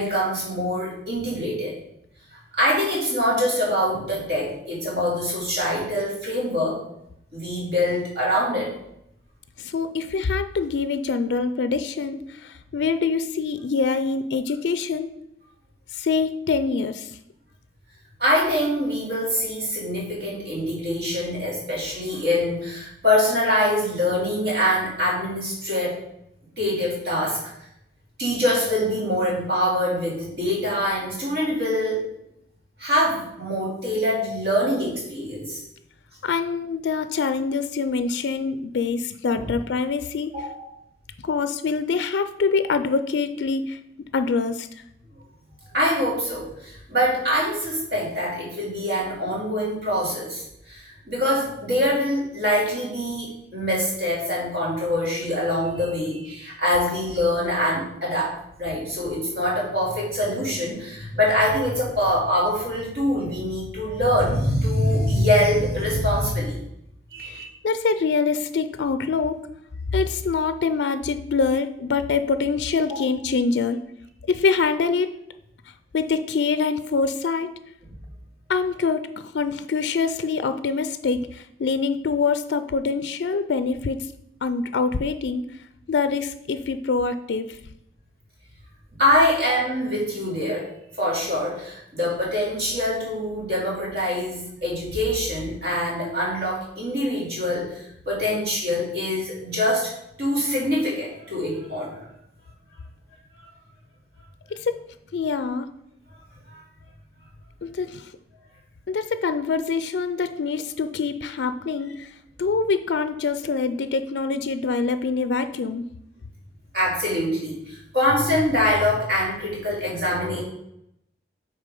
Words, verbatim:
becomes more integrated. I think it's not just about the tech, it's about the societal framework we built around it. So, if you had to give a general prediction, where do you see A I in education? Say ten years. I think we will see significant integration, especially in personalized learning and administrative tasks. Teachers will be more empowered with data, and students will have more tailored learning experience. And the challenges you mentioned, based data privacy, cost, will they have to be advocaatly addressed? I hope so, but I suspect that it will be an ongoing process because there will likely be missteps and controversy along the way as we learn and adapt, right? So it's not a perfect solution, but I think it's a pow- powerful tool we need to learn to yield responsibly. That's a realistic outlook. It's not a magic bullet, but a potential game changer. If we handle it with a care and foresight, I'm co- consciously optimistic, leaning towards the potential benefits and outweighing the risk if we proactive. I am with you there for sure. The potential to democratize education and unlock individual potential is just too significant to ignore. It's a yeah, that, that's a conversation that needs to keep happening, though we can't just let the technology develop in a vacuum. Absolutely. Constant dialogue and critical examination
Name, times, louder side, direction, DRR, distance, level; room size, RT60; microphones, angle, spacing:
voice 1, 0.0-1.8 2.3-6.8 7.3-8.7 18.2-26.0 26.6-27.4 28.2-32.0 32.8-35.6 39.3-39.4 40.3-40.7 45.7-66.6 67.1-67.5 89.0-90.7 91.0-102.0 106.5-106.6 116.7-120.4, left 1 dB, 60° right, -5 dB, 2.9 m, -24 dB
voice 2, 9.6-15.1 15.9-17.2 35.2-35.3 36.2-40.3 41.2-43.8 44.1-44.7 67.2-69.4 69.9-73.8 74.3-75.1 75.9-77.5 78.5-79.1 79.3-84.1 84.4-85.4 85.9-87.6 104.5-104.8 105.1-105.7 107.6-108.1 108.9-112.1 112.4-115.8, left 4 dB, 85° left, 11 dB, 0.4 m, -25 dB
6.4 x 4.3 x 5.3 m, 0.79 s
head